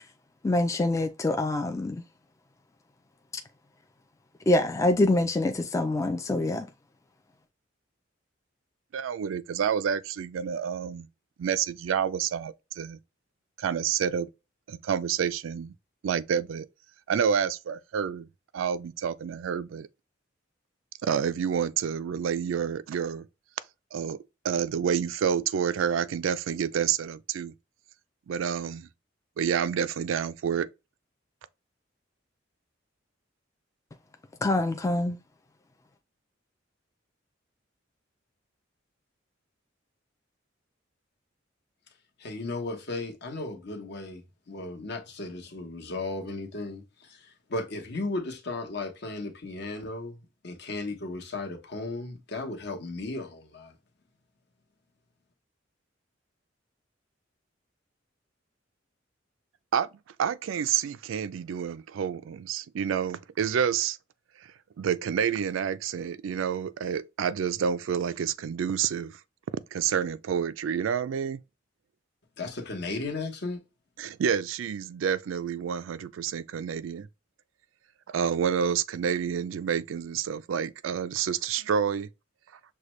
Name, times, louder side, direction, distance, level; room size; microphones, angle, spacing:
voice 1, 0.4-2.0 4.5-6.7 34.4-35.2, left 2 dB, 15° left, 0.3 m, -25 dB
voice 2, 8.9-11.1 11.4-13.0 13.6-14.3 14.7-15.7 16.0-16.7 17.1-18.3 18.5-19.9 21.0-23.3 23.9-24.2 24.4-27.5 28.3-28.9 29.4-30.7 59.7-59.9 60.2-64.0 64.8-69.2 69.7-71.4 74.0-77.1 78.1-82.1, right 7 dB, 80° right, 0.3 m, -28 dB
voice 3, 42.2-44.2 44.5-53.7 72.4-73.6, left 2 dB, 60° left, 1.0 m, -35 dB
6.5 x 2.2 x 3.1 m
head